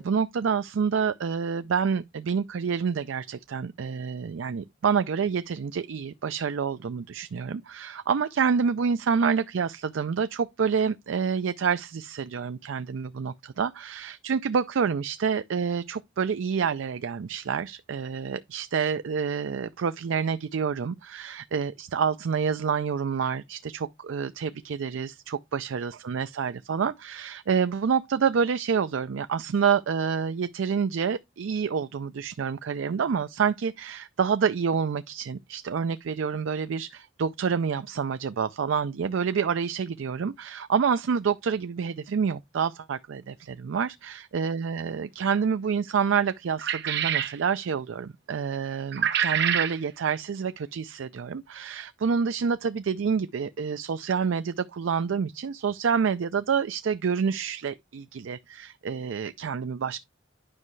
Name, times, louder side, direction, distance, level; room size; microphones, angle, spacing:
voice 1, 0.0-60.0, right 6 dB, 75° right, 0.4 m, -28 dB
sound 1, 46.6-47.4 48.9-49.8, right 9 dB, 60° right, 0.8 m, -26 dB
9.7 x 5.4 x 3.1 m
head